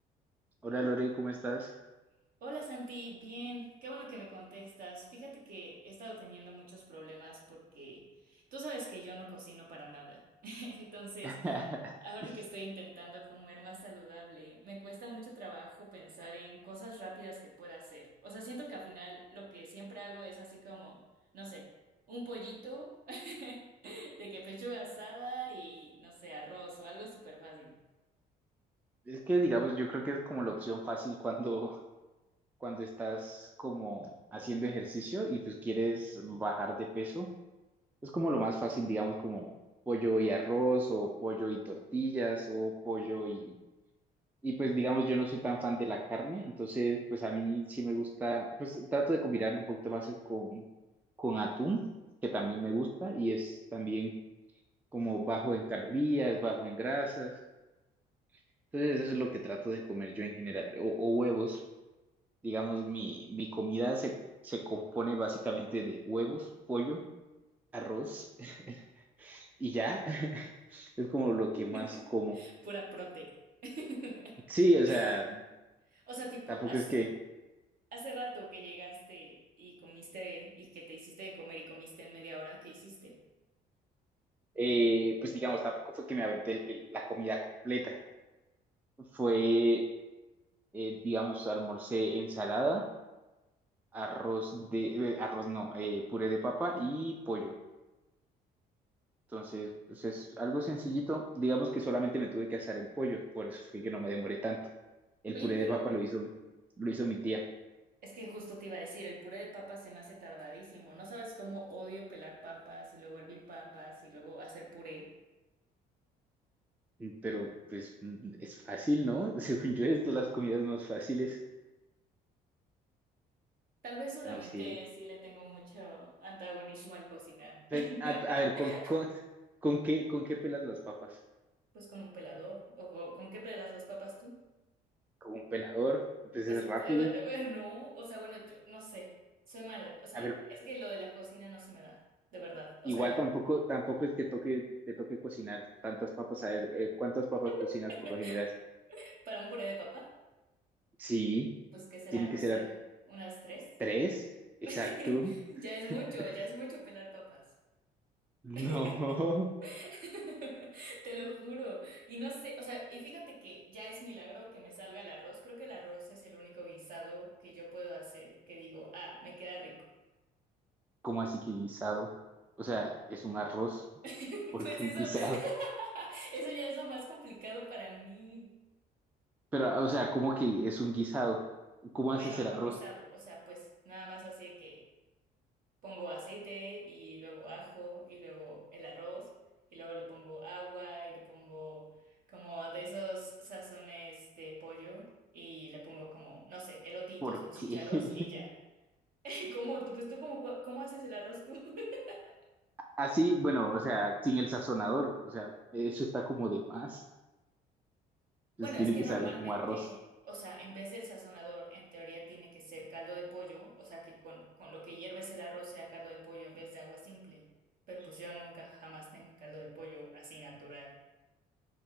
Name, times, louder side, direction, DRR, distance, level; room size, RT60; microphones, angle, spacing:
voice 1, 0.6-1.7 11.2-12.0 29.1-31.8 32.6-37.3 38.0-39.5 39.9-43.6 44.4-50.6 51.2-51.8 52.2-54.1 54.9-57.4 58.7-61.6 62.4-64.1 64.4-67.0 67.7-68.8 69.2-72.4 74.5-75.4 76.5-77.1 84.6-88.0 89.1-89.9 90.7-92.8 93.9-97.5 99.3-104.6 105.2-106.3 106.8-107.5 117.0-121.4 124.3-124.8 127.7-129.1 129.6-131.2 135.2-136.0 136.3-137.1 140.1-140.3 142.9-148.5 151.0-151.5 152.1-152.6 153.8-154.3 154.7-155.3 158.4-159.5 171.0-172.1 172.6-173.8 174.8-175.4 179.5-181.4 181.8-182.7 197.2-198.0 203.0-207.1 208.6-209.9, right 2 dB, 10° right, 2 dB, 0.3 m, -33 dB
voice 2, 2.4-11.7 12.0-21.0 21.3-21.7 22.1-27.8 71.7-72.1 72.3-73.3 73.6-74.4 74.9-75.1 75.9-76.9 77.9-83.2 105.3-105.9 108.0-115.1 123.8-128.9 131.7-134.4 136.5-139.1 139.5-142.0 142.3-143.2 147.5-148.4 148.9-150.1 151.7-152.7 153.1-153.7 154.6-157.5 158.6-159.2 159.6-169.9 174.0-178.5 182.2-184.8 185.8-189.3 189.7-198.5 199.2-202.3 208.6-217.4 217.9-220.9, right 2 dB, 55° right, -1 dB, 1.0 m, -44 dB
3.9 x 2.4 x 3.6 m, 1.1 s
cardioid pair, 110°, 17 cm